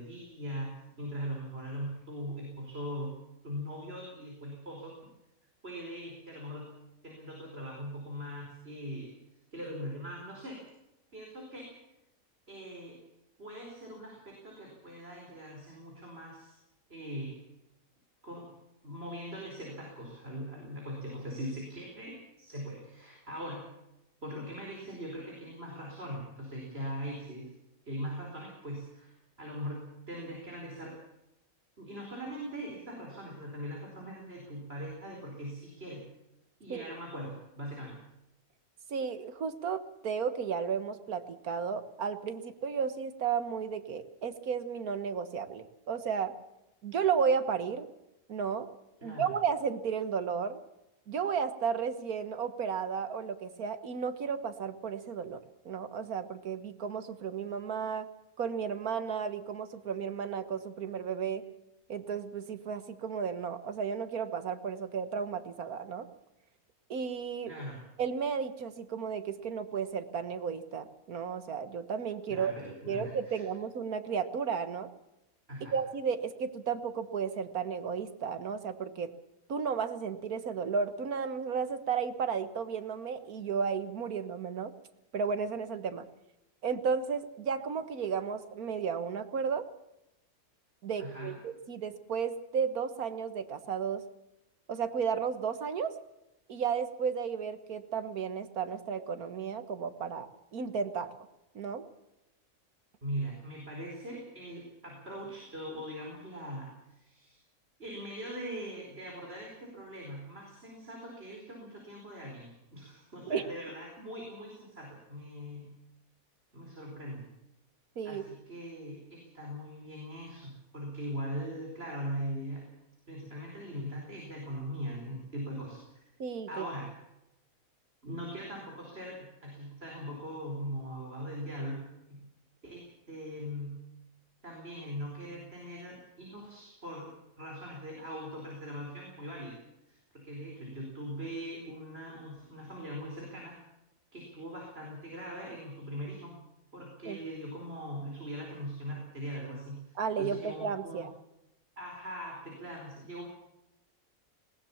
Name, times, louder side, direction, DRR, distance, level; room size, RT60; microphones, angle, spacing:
voice 1, 0.0-3.1 3.4-4.9 5.6-6.7 7.0-9.1 9.5-10.6 11.1-11.7 12.5-13.0 13.4-16.6 16.9-17.4 18.2-18.5 18.8-23.7 24.2-27.5 27.8-30.9 31.8-36.0 36.6-37.9 49.0-49.3 67.4-67.8 72.3-73.4 75.5-75.8 91.0-91.3 103.0-107.4 107.8-115.7 116.5-117.3 118.0-122.6 123.1-125.8 126.5-126.9 128.0-131.8 132.1-132.2 132.6-133.8 134.4-137.1 137.4-139.6 139.9-143.6 144.1-146.3 146.7-151.1 151.8-153.3, equal, 45° right, -1 dB, 4.9 m, -41 dB
voice 2, 38.9-46.3 46.8-47.9 48.3-48.7 49.0-50.6 51.1-55.4 55.6-58.1 58.4-61.4 61.9-66.1 66.9-67.5 68.0-72.5 72.9-74.9 75.7-79.1 79.5-84.7 85.1-86.0 86.6-89.6 90.8-94.0 94.7-95.9 96.5-100.3 100.5-101.1 101.5-101.9 113.3-113.4 118.0-118.3 126.2-126.7 147.0-147.2 149.9-151.1, right 6 dB, 85° right, 11 dB, 1.8 m, -33 dB
19.5 x 19.0 x 7.2 m, 0.91 s
omnidirectional pair, 1.5 m